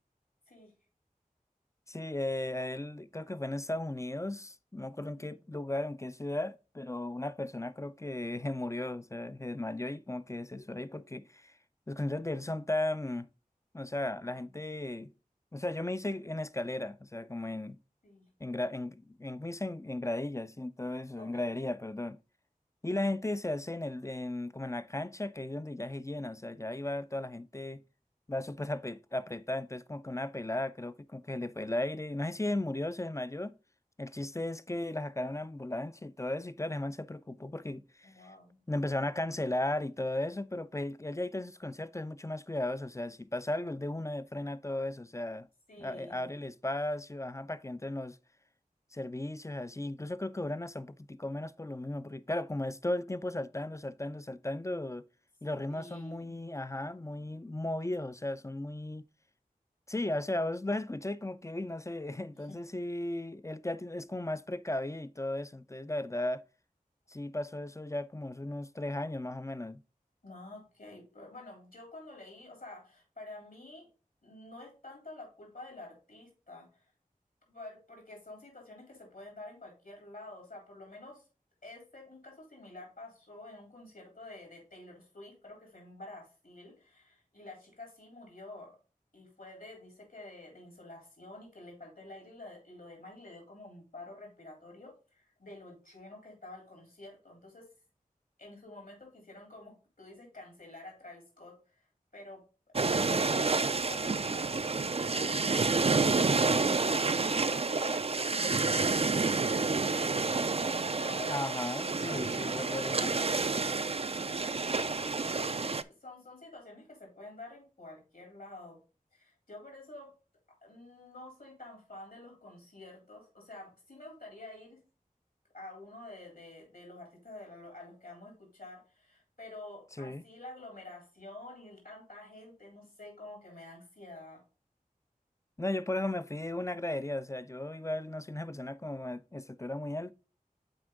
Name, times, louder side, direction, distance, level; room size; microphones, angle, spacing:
voice 1, 1.9-11.5 11.9-13.3 13.7-15.1 15.5-17.8 18.4-22.2 22.8-27.8 28.3-33.5 34.0-38.1 38.7-45.5 45.8-48.2 48.9-55.1 55.4-59.0 59.9-66.4 67.1-69.8 111.3-113.2 130.0-130.2 135.6-140.1, left 1 dB, 20° left, 0.4 m, -36 dB
voice 2, 38.0-38.6 45.7-46.3 55.7-56.3 62.5-62.6 70.2-73.9 74.2-76.8 77.5-81.2 81.6-88.8 89.1-97.7 98.4-101.9 102.1-102.4 102.8-105.4 106.0-111.5 111.8-118.8 119.1-120.2 120.5-124.8 125.5-134.4, left 2 dB, 75° left, 3.8 m, -49 dB
sound 1, 102.8-115.8, right 4 dB, 45° right, 0.4 m, -29 dB
7.9 x 4.4 x 3.7 m
wide cardioid pair, 55°, 15 cm